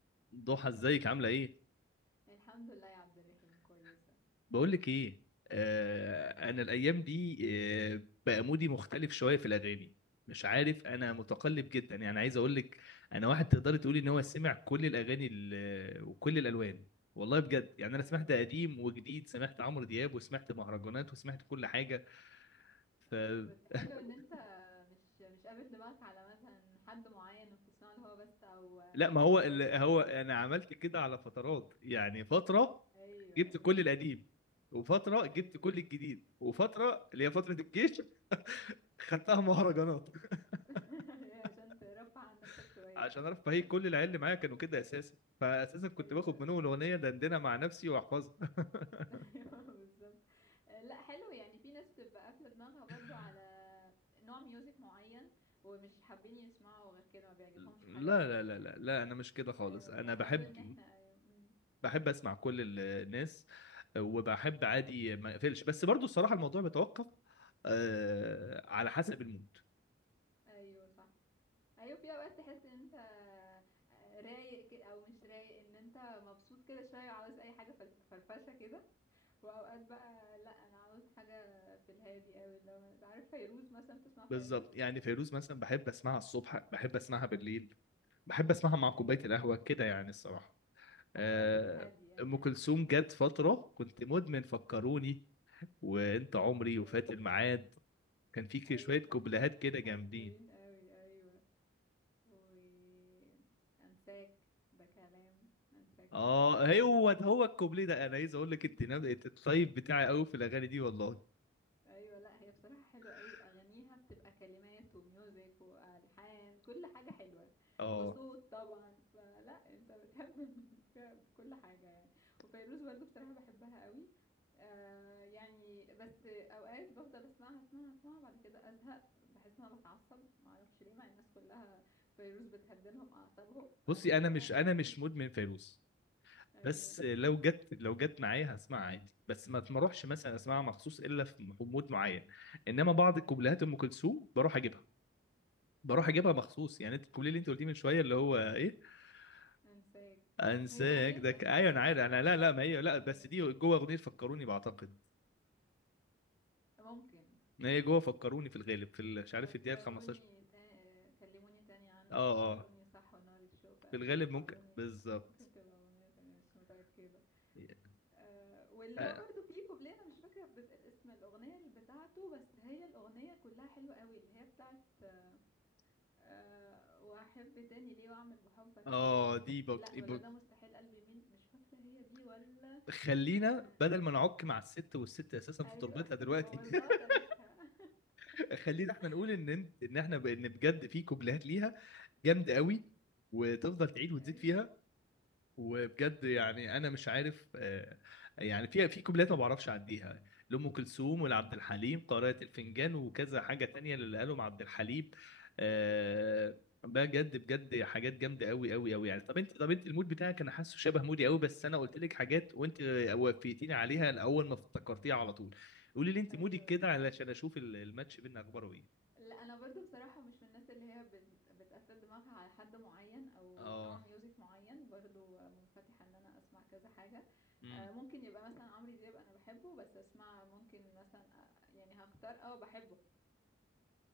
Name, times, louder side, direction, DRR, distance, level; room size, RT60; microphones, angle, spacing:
voice 1, 0.3-1.5 4.5-5.1 5.5-9.9 10.3-16.8 17.2-22.5 23.1-23.9 28.9-32.7 33.4-34.2 34.7-38.0 38.5-40.3 43.0-45.1 45.4-49.1 57.9-60.4 61.8-67.0 67.4-69.4 84.3-87.7 88.3-90.5 90.8-91.8 92.2-95.2 95.5-97.7 98.3-100.3 106.1-111.2 113.2-113.3 117.8-118.1 134.0-135.7 136.3-139.0 139.3-144.8 145.8-149.5 150.4-154.9 157.6-160.0 162.1-162.6 163.9-164.4 164.8-165.2 167.6-167.7 169.0-169.1 178.9-179.8 180.1-180.2 182.9-185.7 186.3-186.4 186.7-187.2 188.4-192.8 193.3-194.7 195.6-200.2 200.5-206.5 206.8-214.6 214.9-218.8 223.6-224.0 227.6-227.8, left 4 dB, 60° left, 14 dB, 0.7 m, -35 dB
voice 2, 2.3-4.2 18.0-18.4 23.1-29.0 29.4-29.9 32.9-33.8 35.3-35.7 40.7-43.1 43.8-44.0 46.0-46.5 49.1-59.0 59.6-61.6 70.5-71.1 71.8-78.8 79.1-84.7 88.8-89.3 91.1-92.9 96.8-97.4 98.6-99.3 99.8-101.4 102.2-104.3 104.7-107.4 108.6-109.1 111.8-124.3 124.5-134.5 136.5-137.0 143.2-143.6 149.6-150.2 150.7-152.1 153.0-153.3 156.8-157.4 159.4-162.2 162.5-167.6 168.1-175.4 175.8-184.0 185.6-187.9 189.0-189.4 194.2-194.6 216.3-217.1 219.2-232.9, equal, 15° left, 3 dB, 3.5 m, -57 dB
22.0 x 8.8 x 5.8 m, 0.39 s
head